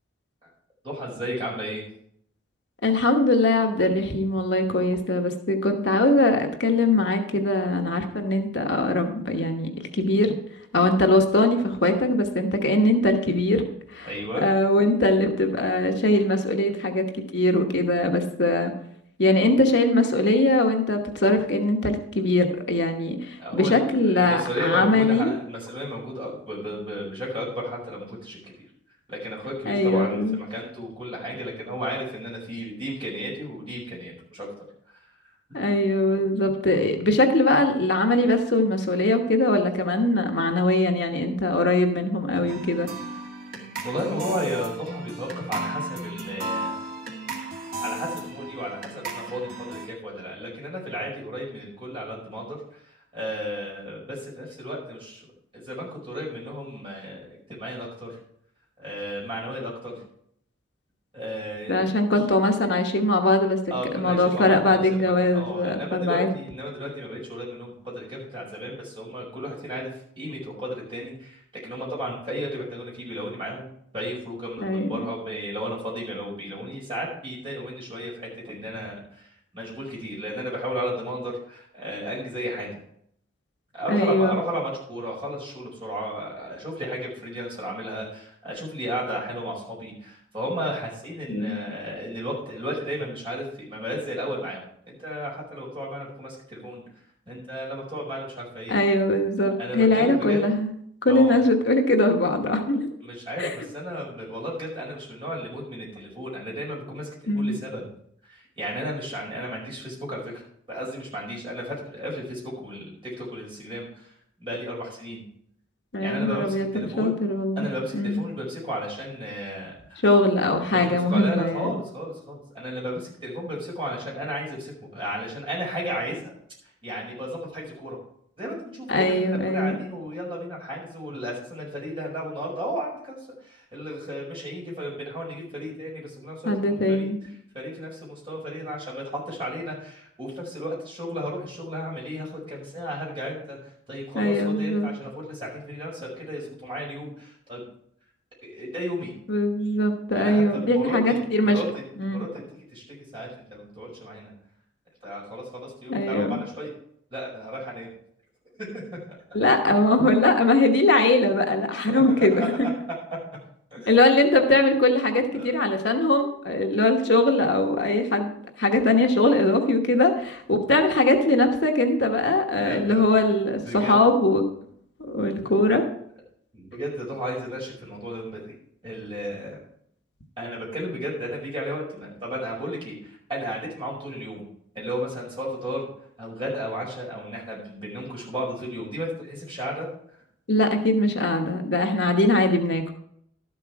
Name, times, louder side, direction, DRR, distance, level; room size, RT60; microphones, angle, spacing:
voice 1, 0.8-1.8 14.0-14.5 23.4-28.7 29.1-34.5 34.9-35.2 35.5-35.7 43.8-46.8 47.8-55.2 55.5-58.2 58.8-60.0 61.1-62.1 63.7-73.7 73.9-82.8 83.7-96.8 97.3-98.8 99.6-100.4 101.0-101.4 103.0-107.9 108.2-115.2 116.0-117.2 117.5-120.0 120.7-126.3 126.8-128.0 128.4-137.1 137.5-147.6 148.4-149.1 150.1-151.2 151.4-154.3 155.0-156.7 157.1-157.9 158.6-159.5 161.9-162.5 163.7-163.9 165.3-165.5 172.6-173.0 173.6-173.9 176.5-178.5 178.8-179.6 180.4-184.5 184.7-185.9 186.2-189.9, equal, 25° right, -4 dB, 5.1 m, -34 dB
voice 2, 2.8-9.7 10.0-10.3 10.7-13.6 13.9-14.1 14.4-17.0 17.3-18.7 19.2-25.3 29.7-30.4 35.5-42.9 61.7-63.6 63.9-66.3 74.6-75.1 83.9-84.3 91.3-91.6 98.7-100.7 101.0-102.8 103.4-103.5 107.3-107.6 115.9-116.7 117.0-117.7 117.9-118.2 120.0-121.7 128.9-129.7 136.5-137.2 144.1-144.9 149.3-151.6 152.0-152.2 155.9-156.4 159.3-162.5 163.9-168.3 168.6-174.4 175.1-175.8 190.5-192.9, left 2 dB, 60° left, 4 dB, 1.2 m, -21 dB
sound 1, 42.5-49.9, right 2 dB, 50° right, 2.3 m, -34 dB
12.5 x 7.7 x 4.8 m, 0.67 s
head